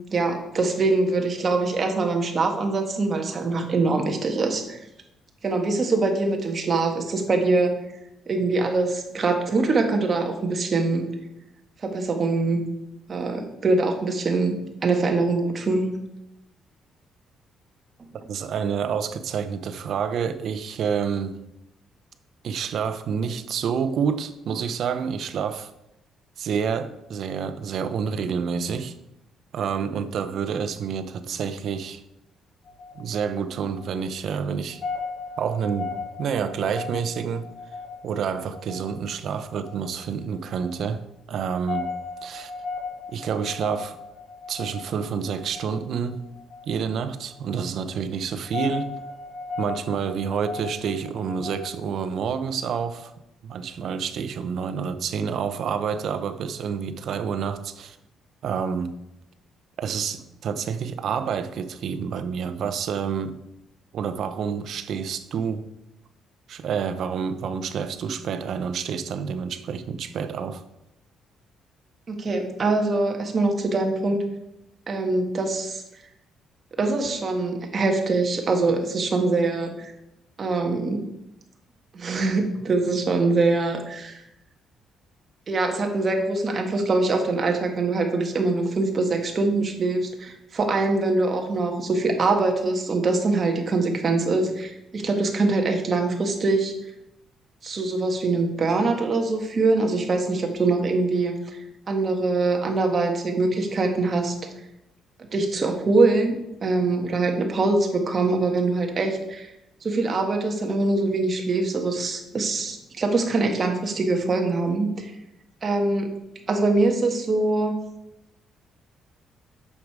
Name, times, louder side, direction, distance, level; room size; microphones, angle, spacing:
voice 1, 0.1-4.8 5.4-7.7 8.3-11.1 11.8-12.6 13.1-15.9 72.1-74.2 74.9-75.8 76.8-79.9 80.4-81.0 81.9-84.2 85.5-96.7 97.6-101.3 101.9-104.4 105.3-109.5 109.8-115.1 115.6-116.1 116.5-117.8, right 3 dB, 35° right, 1.5 m, -23 dB
voice 2, 18.3-21.4 22.4-25.7 26.4-28.9 29.5-32.0 32.9-34.8 35.4-37.5 38.0-41.9 42.2-42.5 43.1-44.0 44.5-46.2 46.7-48.9 49.6-53.1 53.4-58.0 58.4-58.9 59.8-63.4 63.9-65.7 66.5-70.6, right 6 dB, 60° right, 0.7 m, -28 dB
sound 1, 32.6-52.3, left 4 dB, 45° left, 2.5 m, -37 dB
8.5 x 6.6 x 4.7 m
cardioid pair, 135°, 0 cm